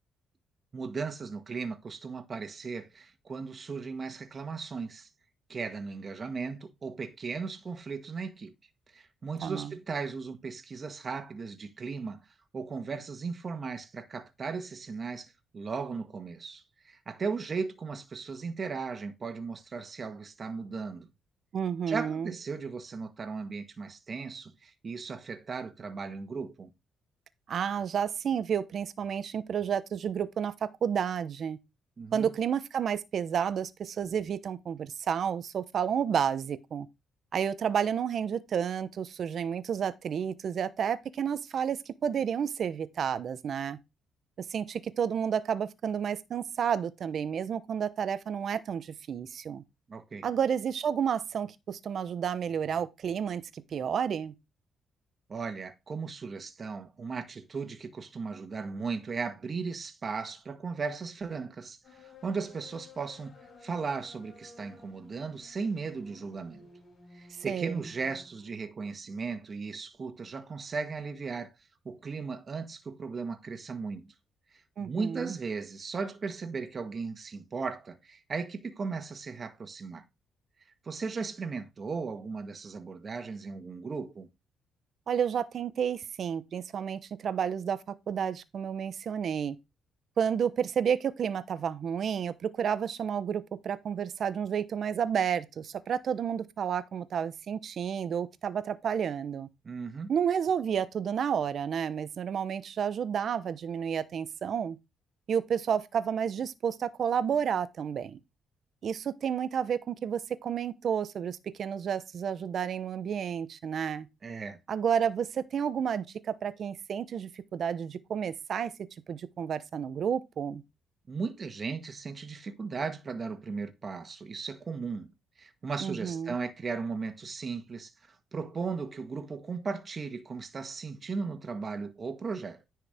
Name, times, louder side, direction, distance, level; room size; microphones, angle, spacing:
voice 1, 0.7-5.1 5.5-8.5 8.9-12.2 12.5-21.1 21.9-26.7 32.0-32.3 49.9-50.3 55.3-63.3 63.6-66.6 67.1-71.5 71.8-74.1 74.8-80.0 80.8-84.3 99.6-100.1 114.2-114.6 121.1-132.6, right 4 dB, 40° right, 1.5 m, -36 dB
voice 2, 9.4-9.7 21.5-22.3 27.5-31.6 32.1-36.9 37.3-43.8 44.4-49.6 50.2-54.3 67.5-67.9 74.8-75.3 85.1-89.6 90.2-99.5 100.1-104.8 105.3-108.2 108.8-114.1 114.7-118.7 119.1-120.6 125.8-126.3, right 8 dB, 60° right, 0.8 m, -31 dB
sound 1, 61.8-68.5, left 3 dB, 60° left, 5.4 m, -55 dB
10.5 x 4.6 x 3.6 m
cardioid pair, 90°, 0 cm